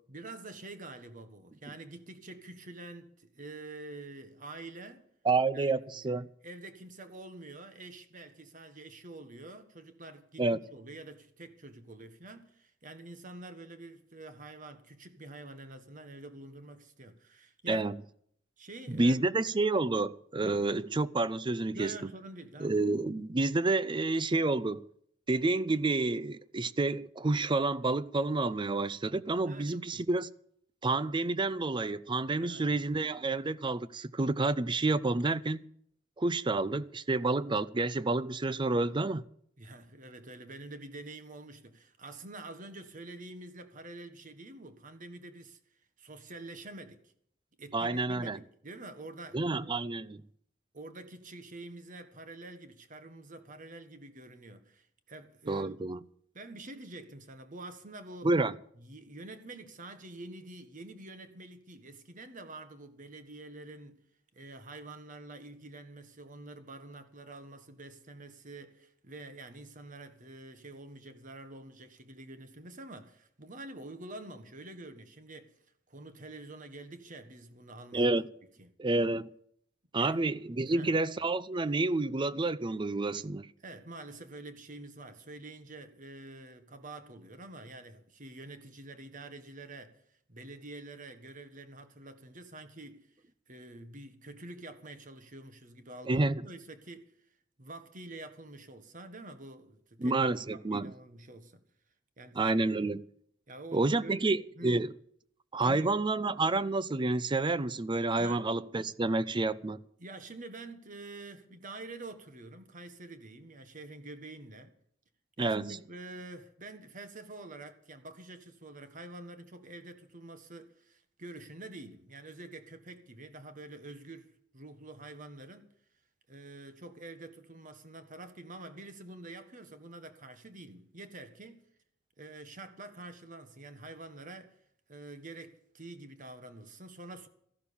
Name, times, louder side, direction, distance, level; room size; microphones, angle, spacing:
voice 1, 0.1-5.1 5.5-17.9 18.6-19.3 20.4-20.7 21.7-22.8 29.4-30.1 32.4-32.8 39.6-45.6 46.0-47.1 47.6-49.7 50.7-55.8 56.3-58.3 58.8-64.0 64.3-75.6 75.9-78.1 78.6-78.7 80.0-80.2 80.7-80.9 83.6-90.0 90.3-93.1 93.5-97.2 97.6-101.6 102.2-102.5 103.5-104.3 104.6-104.9 105.6-106.0 108.2-108.5 110.0-114.7 115.4-125.7 126.3-131.6 132.2-134.6 134.9-137.3, right 2 dB, 45° right, 1.5 m, -47 dB
voice 2, 5.2-6.3 10.4-10.6 17.7-17.9 18.9-21.9 22.6-24.9 25.3-30.3 30.8-35.6 36.2-39.2 47.7-48.4 49.3-50.2 55.5-56.0 58.2-58.5 77.9-78.2 78.8-79.3 79.9-83.5 96.1-96.4 100.0-100.9 102.4-103.0 103.7-104.9 105.5-109.8 115.4-115.8, right 2 dB, 25° right, 0.5 m, -29 dB
14.0 x 12.0 x 7.0 m
head